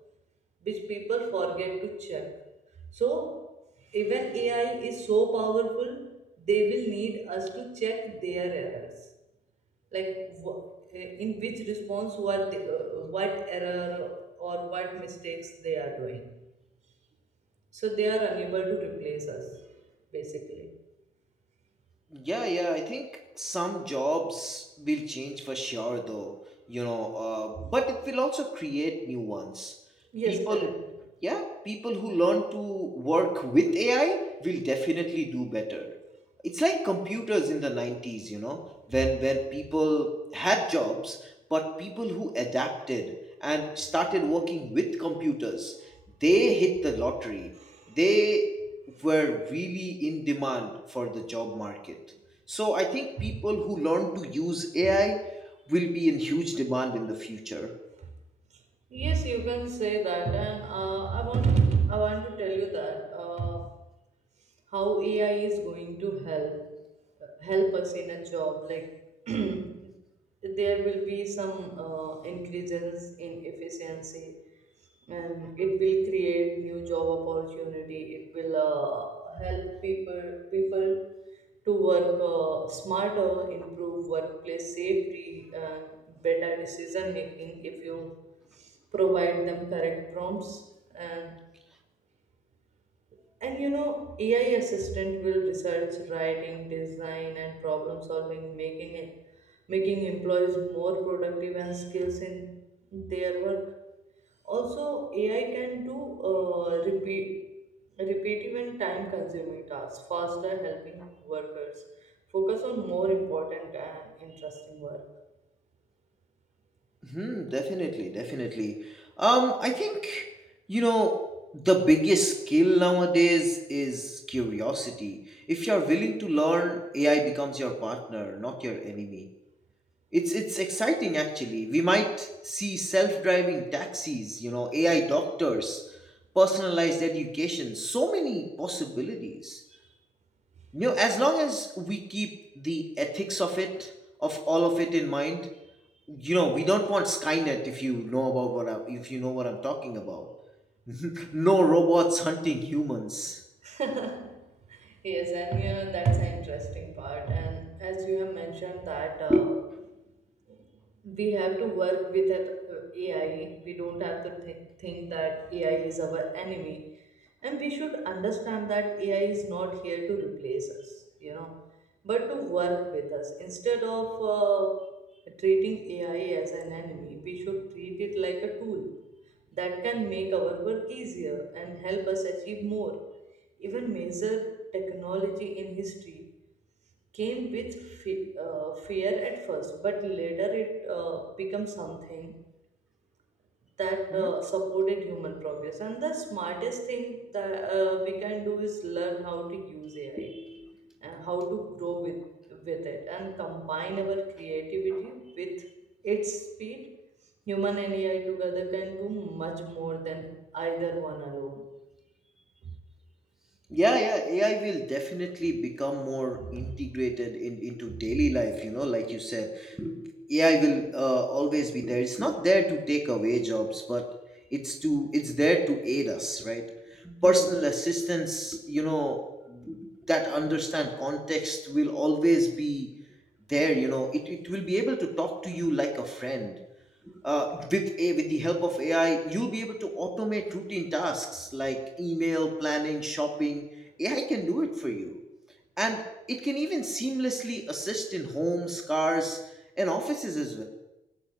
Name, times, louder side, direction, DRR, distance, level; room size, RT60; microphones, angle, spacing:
voice 1, 0.6-2.4 2.9-3.5 3.9-9.0 9.9-16.2 17.7-19.7 20.1-20.7 30.1-30.7 47.6-48.0 48.9-49.1 53.2-53.4 58.9-63.7 64.7-66.8 67.2-68.9 69.3-69.9 70.4-74.4 75.1-81.1 81.6-88.1 88.6-90.6 90.9-91.4 93.4-99.1 99.7-102.6 102.9-103.7 104.4-107.5 108.0-115.0 139.7-139.8 153.6-154.4 154.7-159.6 160.5-160.6 161.0-166.9 167.4-171.5 172.0-174.9 175.3-179.0 179.5-183.0 183.6-186.3 187.1-192.4 193.8-200.3 201.0-205.6 206.0-206.9 207.5-211.7 216.4-216.9 217.9-218.2 227.2-227.5, right 4 dB, 55° right, 5 dB, 4.7 m, -31 dB
voice 2, 22.1-23.1 23.3-26.3 26.7-29.7 30.3-30.7 31.2-35.9 36.4-38.6 38.9-43.1 43.4-45.7 46.2-47.5 47.9-48.5 49.0-52.0 52.5-55.2 55.7-57.7 117.0-120.3 120.7-121.2 121.5-129.3 130.1-135.8 136.3-139.6 140.7-143.9 144.2-145.4 146.1-150.3 150.9-153.4 159.3-159.6 194.1-194.3 200.2-200.7 213.7-224.0 224.5-229.2 229.5-232.9 233.5-236.6 237.2-243.6 244.0-245.2 245.8-246.0 246.3-249.4 249.8-250.6, right 1 dB, 5° right, 0 dB, 2.8 m, -28 dB
19.5 x 14.5 x 9.7 m, 0.96 s
wide cardioid pair, 165°, 15 cm